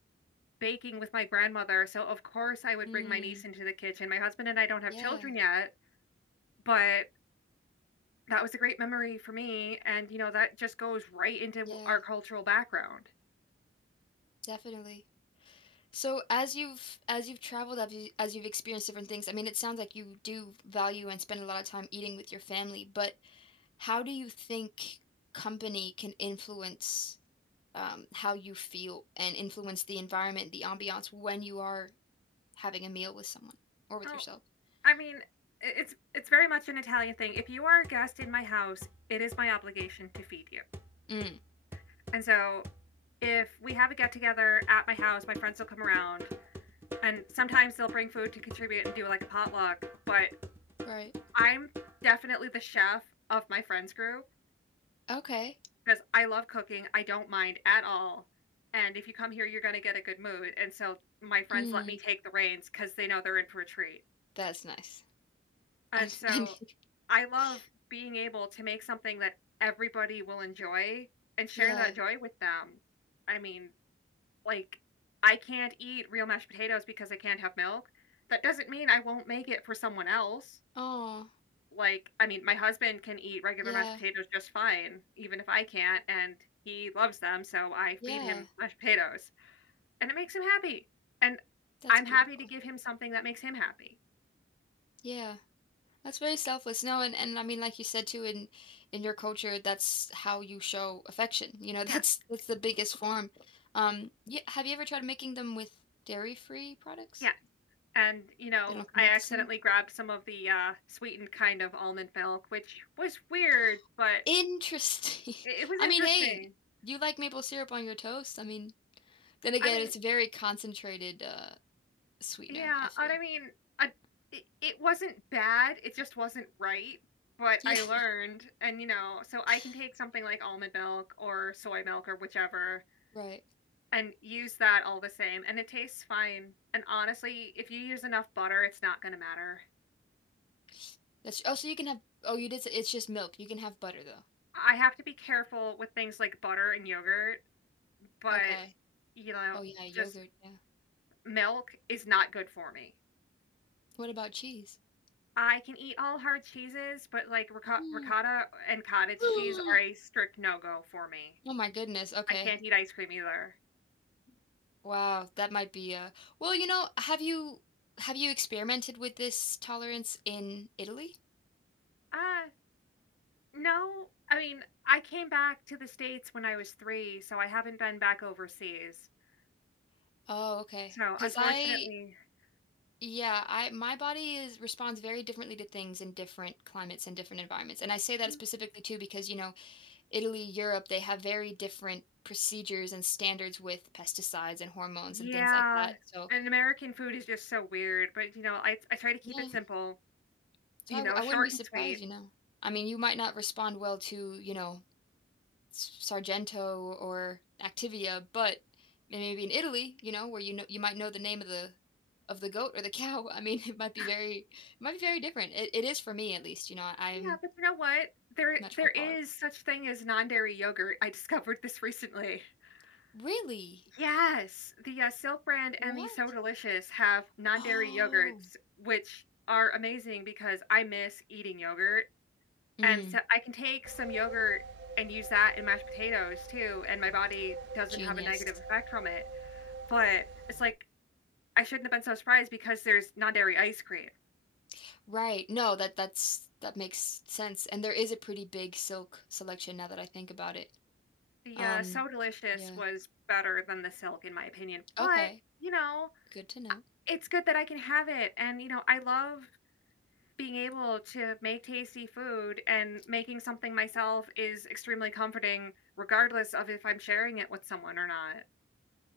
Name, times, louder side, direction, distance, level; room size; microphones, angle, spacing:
voice 1, 0.6-5.7 6.7-7.0 8.3-13.0 34.0-34.2 34.8-35.2 35.6-35.9 36.1-38.8 39.1-40.6 42.1-42.6 43.2-46.3 47.0-49.8 50.1-50.3 51.3-51.7 52.0-53.0 53.3-54.2 55.9-58.2 58.7-61.0 61.2-64.0 65.9-66.5 67.1-67.6 67.9-69.3 69.6-71.1 71.4-72.8 73.3-73.7 74.4-74.6 75.2-77.8 78.3-80.4 81.7-86.4 86.7-89.2 90.0-90.8 91.2-91.4 91.9-93.9 101.9-102.0 107.2-107.3 107.9-114.2 115.4-116.4 119.6-119.8 122.5-123.5 123.8-123.9 124.3-127.0 127.4-132.8 133.9-139.6 144.5-147.4 148.2-148.6 149.2-149.6 149.9-150.1 151.3-152.9 155.4-161.3 162.4-163.5 172.1-172.5 173.5-178.9 181.0-182.1 188.3-188.4 195.1-195.9 196.3-199.2 199.5-199.9 200.9-201.5 201.7-202.0 214.0-214.1 217.2-218.1 218.4-222.5 223.9-228.3 228.8-229.2 229.5-232.0 232.8-234.6 235.0-239.2 239.9-240.2 240.6-240.7 241.6-244.1 251.5-255.3 255.6-256.1 257.1-259.5 260.4-265.7 266.0-268.4, left 7 dB, 90° left, 0.6 m, -31 dB
voice 2, 2.9-3.4 4.9-5.3 11.6-12.0 14.5-15.0 15.5-23.5 23.8-25.0 25.3-27.2 27.7-31.9 32.6-33.5 33.9-34.4 41.1-41.4 50.9-51.1 55.1-55.5 61.5-62.0 64.4-65.0 66.0-66.6 67.4-67.6 71.6-71.9 80.8-81.3 83.6-84.0 88.0-88.5 91.8-91.9 95.0-95.4 96.0-105.7 106.1-107.3 108.7-109.5 114.3-116.4 116.8-118.7 119.1-121.5 122.2-122.7 127.6-127.9 129.5-129.7 133.1-133.4 140.7-141.0 141.2-144.2 148.3-148.7 149.5-150.6 154.0-154.8 157.8-158.1 159.2-159.8 161.4-162.5 164.8-167.6 168.0-171.1 180.3-181.9 183.0-196.3 199.3-199.5 200.9-202.3 202.6-204.8 205.7-208.6 209.1-211.7 212.3-217.4 218.6-218.7 219.0-219.1 223.1-223.8 225.8-226.2 227.6-228.4 232.8-233.2 237.9-238.4 244.7-250.6 251.6-252.0 252.5-252.8 255.0-255.4 256.3-256.8, left 5 dB, 30° left, 0.3 m, -36 dB
sound 1, 37.0-52.1, equal, 10° right, 0.6 m, -47 dB
sound 2, 233.8-240.7, right 4 dB, 65° right, 0.4 m, -44 dB
4.7 x 2.3 x 3.6 m
head